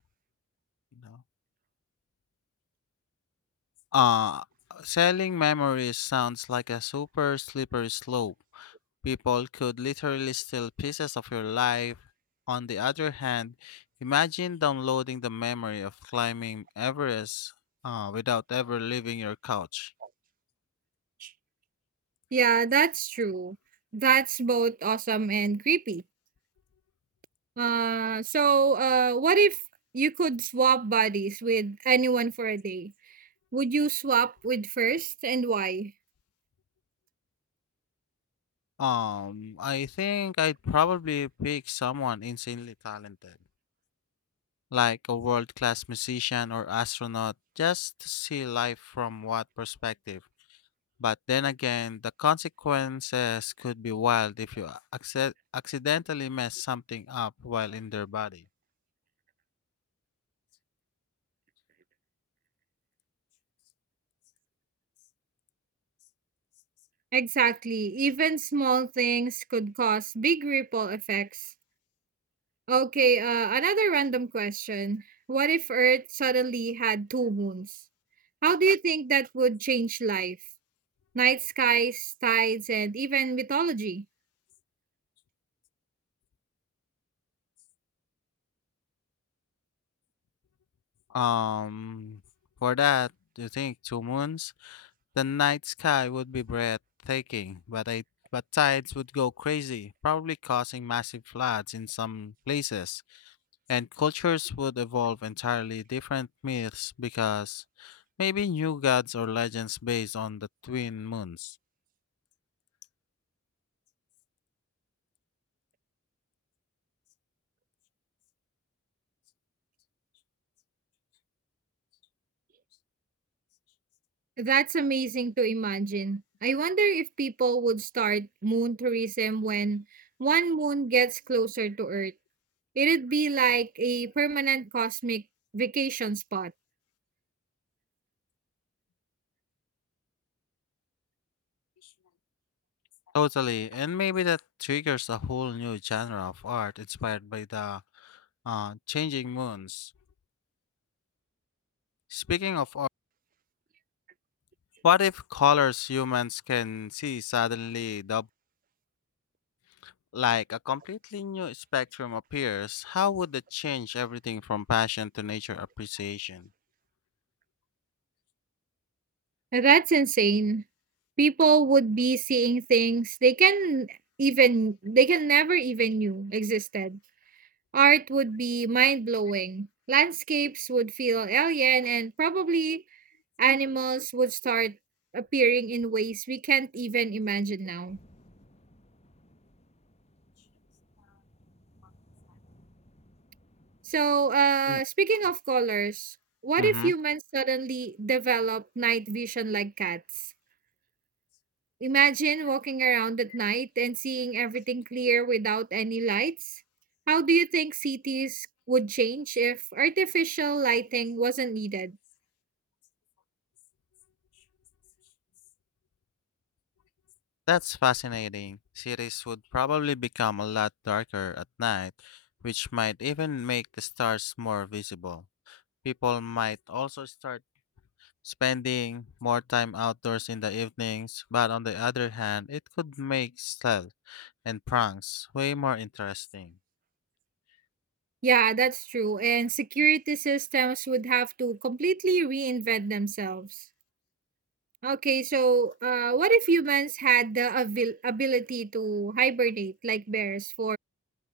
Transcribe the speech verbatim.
Uh, Selling memories sounds like a super slippery slope. People could literally steal pieces of your life. On the other hand, imagine downloading the memory of climbing Everest uh, without ever leaving your couch. Yeah, that's true. That's both awesome and creepy. Uh, so, uh, what if you could swap bodies with anyone for a day? Would you swap with first and why? Um, I think I'd probably pick someone insanely talented, like a world class musician or astronaut, just to see life from what perspective. But then again, the consequences could be wild if you acci- accidentally mess something up while in their body. Exactly. Even small things could cause big ripple effects. Okay, uh, another random question. What if Earth suddenly had two moons? How do you think that would change life? Night skies, tides, and even mythology. Um, for that, do you think two moons? The night sky would be breathtaking, but I but tides would go crazy, probably causing massive floods in some places. And cultures would evolve entirely different myths because maybe new gods or legends based on the twin moons. That's amazing to imagine. I wonder if people would start moon tourism when one moon gets closer to Earth. It'd be like a permanent cosmic vacation spot. Totally, and maybe that triggers a whole new genre of art inspired by the uh, changing moons. Speaking of art, what if colors humans can see suddenly double? Like a completely new spectrum appears, how would that change everything from passion to nature appreciation? That's insane. People would be seeing things they can even they can never even knew existed. Art would be mind-blowing. Landscapes would feel alien and probably animals would start appearing in ways we can't even imagine now. So, uh, speaking of colors, what if Mm-hmm. humans suddenly develop night vision like cats? Imagine walking around at night and seeing everything clear without any lights. How do you think cities would change if artificial lighting wasn't needed? That's fascinating. Cities would probably become a lot darker at night, which might even make the stars more visible. People might also start spending more time outdoors in the evenings, but on the other hand, it could make stealth and pranks way more interesting. Yeah, that's true. And security systems would have to completely reinvent themselves. Okay, so uh, what if humans had the abil- ability to hibernate like bears for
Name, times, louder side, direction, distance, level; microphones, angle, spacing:
voice 1, 3.9-4.4 4.7-8.7 9.0-12.0 12.5-17.5 17.8-19.9 38.8-43.3 44.7-50.2 51.0-58.4 91.1-92.2 92.6-94.9 95.2-96.8 97.1-98.0 98.3-103.0 103.7-111.5 143.1-148.2 148.5-149.9 152.1-152.9 154.8-158.3 159.8-166.5 194.7-194.8 196.6-196.9 217.5-222.2 222.4-225.6 225.8-227.4 228.2-236.5, left 9 dB, 90° left, 0.4 m, -29 dB
voice 2, 22.3-23.6 23.9-26.0 27.6-29.6 29.9-32.9 33.5-35.9 67.1-71.3 72.7-75.0 75.3-77.7 78.4-80.4 81.1-84.0 124.4-129.8 130.2-132.1 132.8-135.2 135.5-136.5 169.5-170.6 171.2-177.0 177.7-182.8 183.4-184.8 185.1-188.0 193.9-196.1 196.4-200.0 201.8-206.4 207.1-211.9 238.2-243.5 244.8-250.8, right 5 dB, 40° right, 0.5 m, -25 dB
sound 1, 187.9-194.1, equal, 30° left, 7.7 m, -60 dB
head